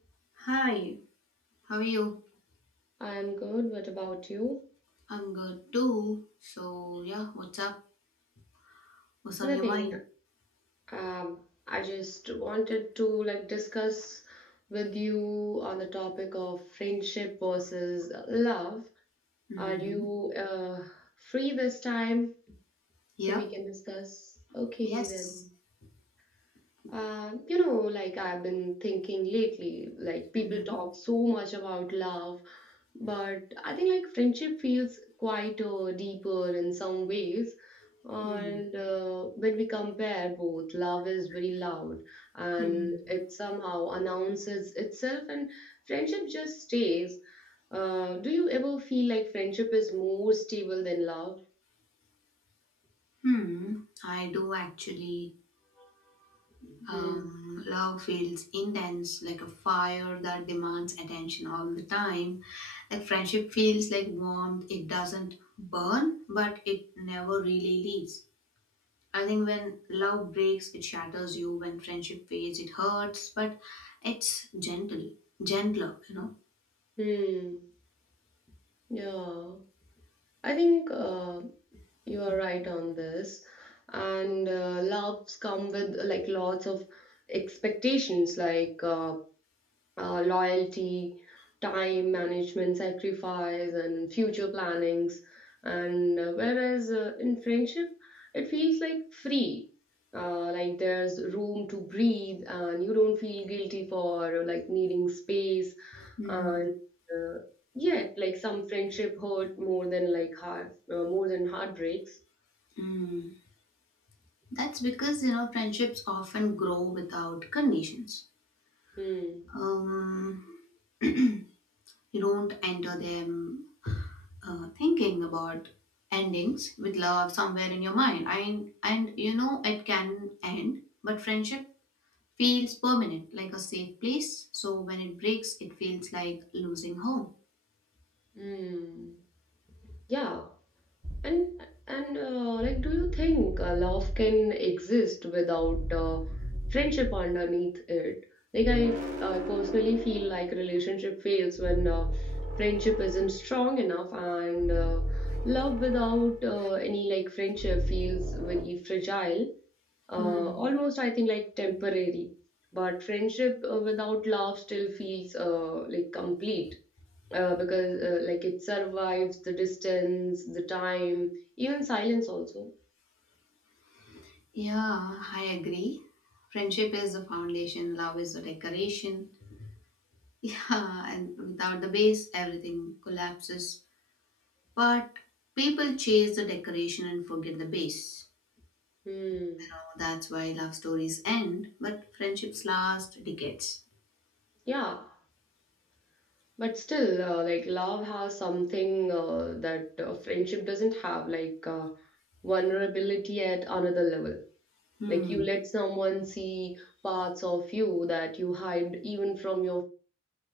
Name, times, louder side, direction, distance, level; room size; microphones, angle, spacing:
voice 1, 0.4-1.0 1.7-2.2 5.1-7.8 9.2-9.9 19.5-20.1 23.2-23.4 24.8-25.4 30.3-30.8 38.2-38.6 42.6-42.9 53.2-55.3 56.6-68.2 69.1-75.1 75.4-76.3 106.2-106.7 112.8-113.3 114.5-118.2 119.5-120.6 121.0-121.4 122.1-125.6 126.1-131.6 132.4-137.3 160.2-160.6 174.1-176.0 176.5-179.3 180.4-183.8 184.8-185.1 185.6-188.2 189.6-193.8 205.0-205.4, left 2 dB, 70° left, 0.6 m, -32 dB
voice 2, 3.0-4.6 9.4-10.0 10.9-11.4 11.7-18.8 19.6-22.3 23.3-24.2 24.5-25.5 26.9-32.6 33.0-37.8 38.0-47.4 47.7-51.4 55.8-55.9 56.9-57.3 77.0-77.6 78.9-79.6 80.4-81.5 82.1-89.2 90.0-99.6 100.1-106.7 107.1-107.4 107.7-112.2 119.0-119.4 138.4-139.2 140.1-140.5 141.2-146.2 146.7-148.1 148.5-152.3 152.6-159.5 160.1-162.3 162.7-166.7 167.3-171.3 171.6-172.7 189.1-189.7 194.7-195.1 196.6-201.9 202.4-204.4 205.1-209.8, equal, 5° left, 0.4 m, -31 dB
sound 1, 141.0-141.5 142.6-144.4 145.6-147.5 148.6-151.0 151.6-153.9 154.6-156.8 157.6-158.6, equal, 40° right, 0.6 m, -33 dB
2.4 x 2.3 x 2.3 m
head